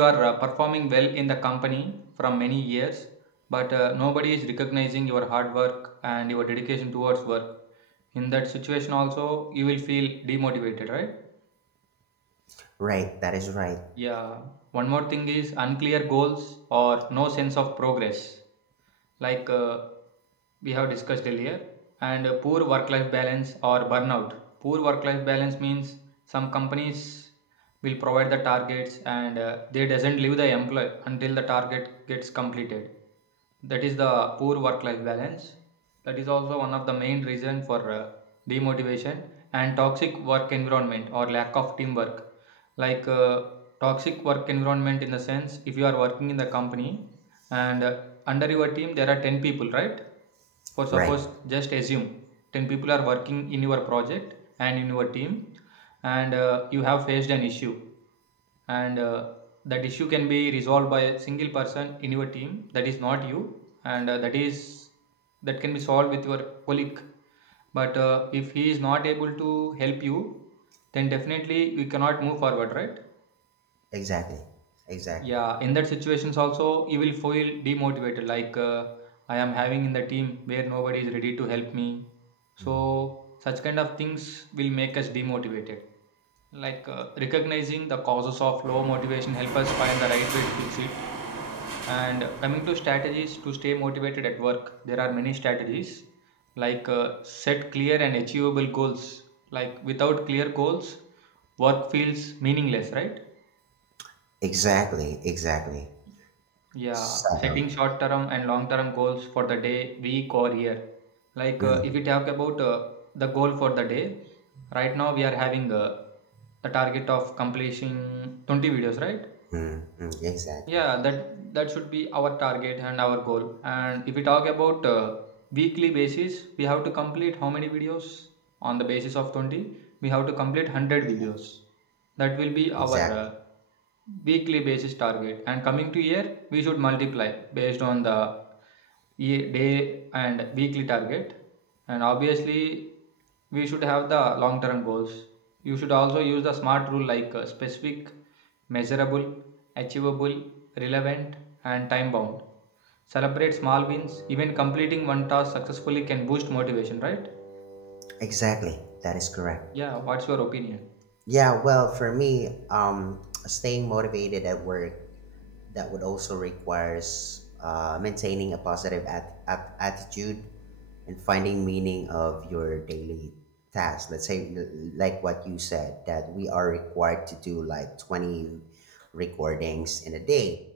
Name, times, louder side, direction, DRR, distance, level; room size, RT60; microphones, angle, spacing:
voice 1, 0.0-1.9 2.2-3.0 3.5-5.7 6.0-7.4 8.1-11.1 14.0-18.4 19.2-19.8 20.6-21.6 22.0-24.3 24.6-25.9 26.3-27.3 27.8-31.8 32.1-32.9 33.6-35.5 36.0-38.1 38.5-39.2 39.5-42.1 42.8-43.5 43.8-47.0 47.5-48.0 48.3-49.9 50.8-52.1 52.5-54.2 54.6-55.4 56.0-57.7 58.7-59.3 59.6-63.5 63.8-64.9 65.4-66.9 67.7-70.3 70.9-72.9 75.1-78.8 79.3-82.0 82.7-83.1 83.4-85.8 86.5-90.9 91.9-94.6 94.8-96.0 96.6-99.2 99.5-101.0 101.6-103.1 106.7-110.8 111.4-112.8 113.1-114.2 114.7-115.9 116.6-119.2 120.7-125.1 125.5-128.2 128.6-129.7 130.0-131.6 132.2-133.3 134.1-138.3 139.2-141.2 141.9-142.8 143.5-145.2 145.6-148.0 148.7-149.3 149.8-150.4 150.8-151.3 151.6-152.4 153.1-157.2 159.7-160.8, right 7 dB, 80° right, 7 dB, 0.8 m, -26 dB
voice 2, 12.6-13.8 50.9-51.1 73.9-74.4 74.9-75.2 82.6-82.8 104.4-105.9 106.9-107.6 111.6-111.8 119.5-120.6 132.8-133.1 158.2-159.6 161.3-163.2 163.4-164.9 165.7-170.4 171.1-173.3 173.7-178.6 178.9-180.6, right 6 dB, 25° right, 6 dB, 0.4 m, -28 dB
sound 1, 88.6-93.9, right 4 dB, 45° right, 1.0 m, -34 dB
Wind instrument woodwind instrument, 153.4-161.0, right 2 dB, 40° left, 1.8 m, -44 dB
sound 2, 161.8-172.8, left 5 dB, 65° left, 1.1 m, -48 dB
9.0 x 4.9 x 2.7 m, 0.76 s
wide cardioid pair, 110°, 47 cm